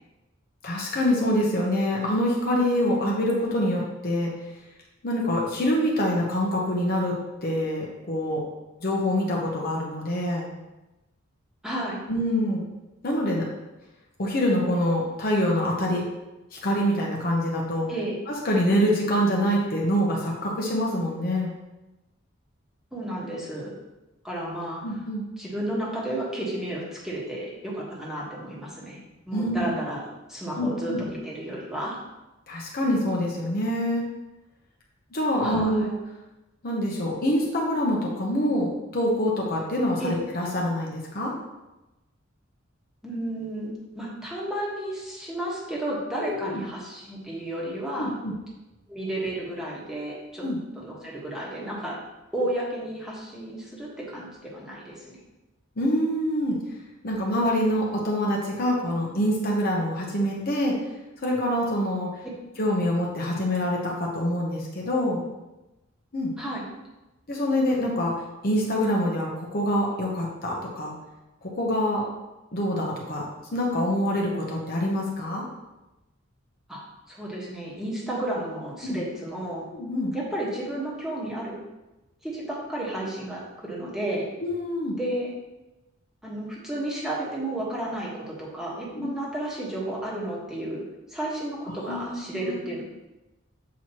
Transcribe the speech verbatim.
確かにそうですよね。あの光を浴びることによって、何か昼みたいな感覚になるって、こう、情報を見たことがあるので、うん。なので、なお昼のこの太陽の当たり光みたいな感じだと、ええ、確かに寝る時間じゃないって脳が錯覚しますもんね。そうなんです。からまあ、うんうん。自分の中ではけじめをつけれてよかったかなって思いますね。もうだらうん。だらスマホをずっうんうん。と見てるよりは。確かにそうですよね。じゃあ、あの、はい。なんでしょう、インスタグラムとかも投稿とかっていうのはされええ。てらっしゃらないんですか？うーん、まあ、たまにしますけど、誰かに発信っていうよりは、うんうん。見れべるぐらいで、ちょっうん。と載せるぐらいで、なんか公に発信するって感じではないですね。うーん。なんか周りのお友達がこのインスタグラムを始めて、それからそのえ、興味を持って始められたかと思うんですけど、うん。はい。で、それでなんかインスタグラムではここが良かったとか、ここがどうだとか、なんか思われることってありますか？あ、そうですね。インスタグラムもうん。スレッズも、うんうん。やっぱり自分の興味ある記事ばっかり配信が来るので、うーん。で、あの、普通に調べてもわからないこととか、え、うん。こんな新しい情報あるのっていう最新のことが知れるっていうの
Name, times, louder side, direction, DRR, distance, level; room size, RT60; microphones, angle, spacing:
voice 1, 0.6-4.3 5.0-8.4 8.8-10.5 12.1-12.6 13.0-13.5 14.2-16.0 16.5-17.9 18.3-21.5 24.8-25.2 29.3-29.7 30.6-31.0 32.5-34.0 35.1-35.9 36.6-41.3 46.2-46.6 48.0-48.3 50.4-50.6 55.8-56.6 57.0-60.7 61.2-62.1 62.6-65.2 66.1-66.3 67.3-68.1 68.4-70.9 71.4-72.0 72.5-73.2 73.5-75.4 78.8-79.0 79.8-80.1 84.4-84.9 88.9-89.1 91.8-92.6, equal, 45° left, -2 dB, 1.0 m, -25 dB
voice 2, 11.6-12.0 17.9-18.2 22.9-23.7 24.2-24.8 25.4-29.0 29.3-30.0 30.3-32.0 35.4-35.9 40.0-40.1 43.0-48.1 48.9-50.5 50.7-52.0 52.3-55.2 66.4-66.7 76.7-76.8 77.1-79.7 80.1-81.5 82.2-84.3 85.0-85.3 86.2-92.8, right 1 dB, ahead, -6 dB, 1.4 m, -32 dB
7.2 x 4.6 x 3.0 m, 1.0 s
head